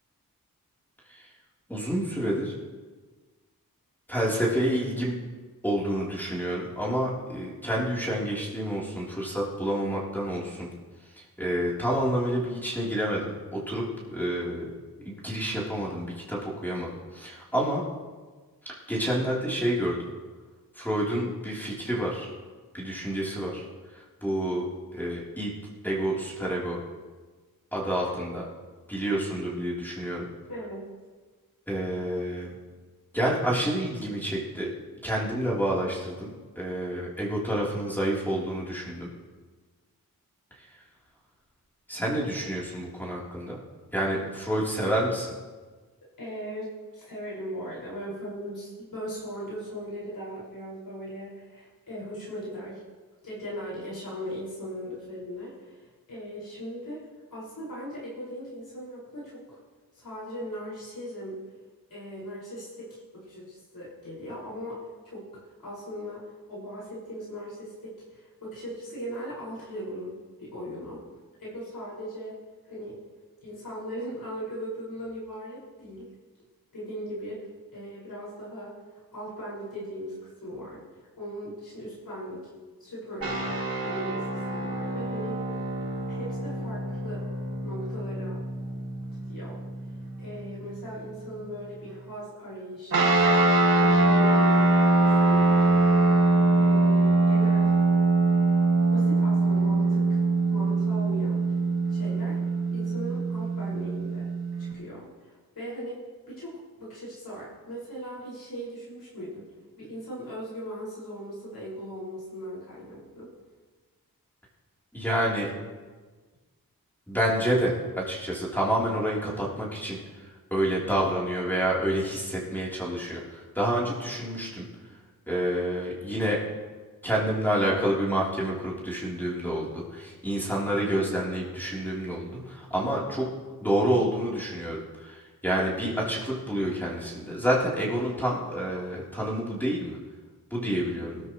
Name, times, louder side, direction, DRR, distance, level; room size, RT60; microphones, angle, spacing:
voice 1, 1.7-2.6 4.1-5.1 5.6-10.7 11.4-14.7 15.0-17.8 18.9-20.0 20.8-22.3 22.7-23.6 24.2-24.6 24.9-25.5 25.8-26.8 27.7-28.4 28.9-30.3 31.7-32.6 33.1-34.7 35.0-39.1 41.9-43.6 43.9-45.3 114.9-115.5 117.1-120.0 120.5-124.7 125.3-126.4 127.0-133.3 133.6-140.0 140.5-141.2, equal, 5° left, -6 dB, 3.7 m, -28 dB
voice 2, 30.5-30.8 44.8-44.9 46.2-52.8 53.2-57.0 57.3-59.6 59.9-61.4 61.9-71.0 71.4-72.4 72.7-73.0 73.4-76.1 76.7-77.5 77.7-80.8 81.2-82.5 82.8-85.4 86.1-87.2 87.6-88.4 89.1-89.6 90.2-93.1 93.7-94.7 95.0-95.7 96.5-97.7 98.9-100.2 100.5-101.6 101.9-104.3 104.6-106.0 106.3-109.5 109.8-113.3, equal, 80° left, -8 dB, 5.8 m, -39 dB
sound 1, 83.2-92.1, right 1 dB, 70° right, 2.8 m, -34 dB
sound 2, 92.9-104.7, right 2 dB, 90° right, 2.1 m, -22 dB
21.5 x 13.0 x 3.2 m, 1.4 s
wide cardioid pair, 95°, 35 cm